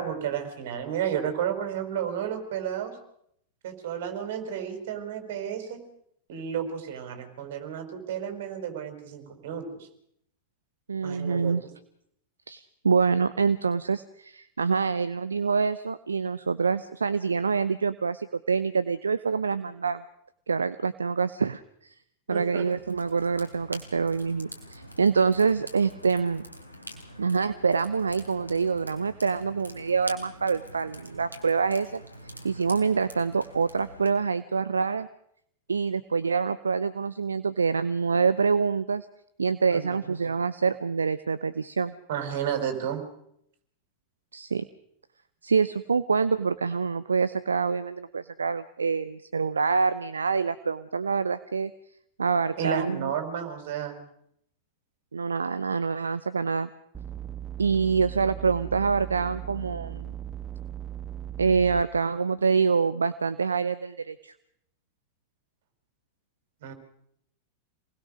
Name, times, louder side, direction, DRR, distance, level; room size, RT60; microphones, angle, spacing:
voice 1, 0.0-3.0 3.6-5.8 6.3-9.9 11.0-11.6 22.3-22.7 39.7-40.0 42.1-43.0 52.6-54.0 66.6-66.7, right 9 dB, 55° right, 7 dB, 4.9 m, -32 dB
voice 2, 10.9-11.6 12.5-20.0 20.5-21.9 22.3-26.4 27.2-32.0 32.4-35.1 35.7-39.1 39.4-41.9 44.3-44.6 45.4-51.7 52.2-53.1 55.1-56.7 57.6-60.1 61.4-64.3, right 5 dB, 75° right, 14 dB, 0.8 m, -26 dB
sound 1, 22.6-34.1, equal, 85° left, 3.5 m, -45 dB
sound 2, 56.9-61.8, right 10 dB, 15° right, 1.8 m, -38 dB
27.0 x 20.0 x 6.4 m, 0.73 s
figure-of-eight pair, 90°, 0 cm